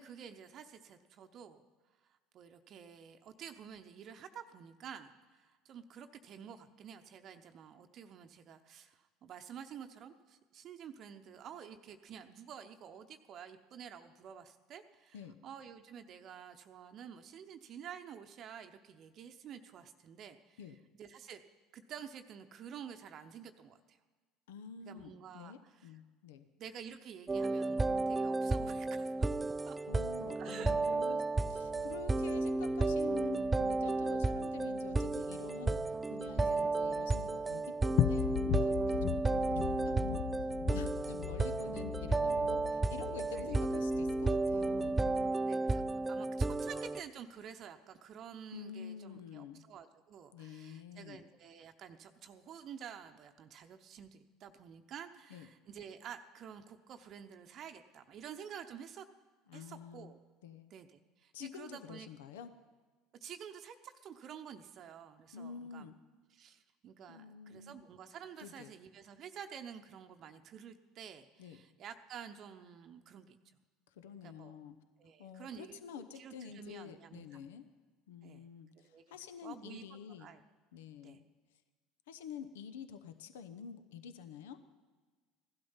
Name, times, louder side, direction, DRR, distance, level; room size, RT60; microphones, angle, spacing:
voice 1, 0.0-1.6 2.0-20.6 21.0-21.4 21.7-24.0 24.8-26.0 26.6-29.3 29.7-29.8 30.4-30.7 31.0-31.1 36.4-36.8 41.2-41.4 43.3-43.6 45.5-59.1 59.5-60.2 60.7-62.1 63.2-65.9 66.3-73.4 74.2-74.6 75.0-75.8 76.1-77.5 78.2-78.5 78.7-79.9 80.2-80.4 81.0-81.2, right 8 dB, 50° right, 7 dB, 0.8 m, -50 dB
voice 2, 24.5-26.5 29.9-31.2 31.5-35.8 36.1-45.0 48.5-49.6 50.3-51.2 55.3-55.5 59.5-60.1 60.4-60.7 61.3-62.5 65.3-65.9 67.1-67.8 68.4-68.7 71.4-71.6 74.0-74.8 75.2-77.6 78.1-80.3 80.7-81.2 82.1-84.6, left 7 dB, 75° left, 10 dB, 0.8 m, -48 dB
sound 1, 27.3-47.0, right 2 dB, 20° right, 0.5 m, -33 dB
sound 2, 31.6-37.0 37.4-37.6 37.9-45.3, left 13 dB, 55° left, 0.4 m, -39 dB
16.0 x 12.0 x 5.6 m, 1.4 s
hypercardioid pair, 70°, 0 cm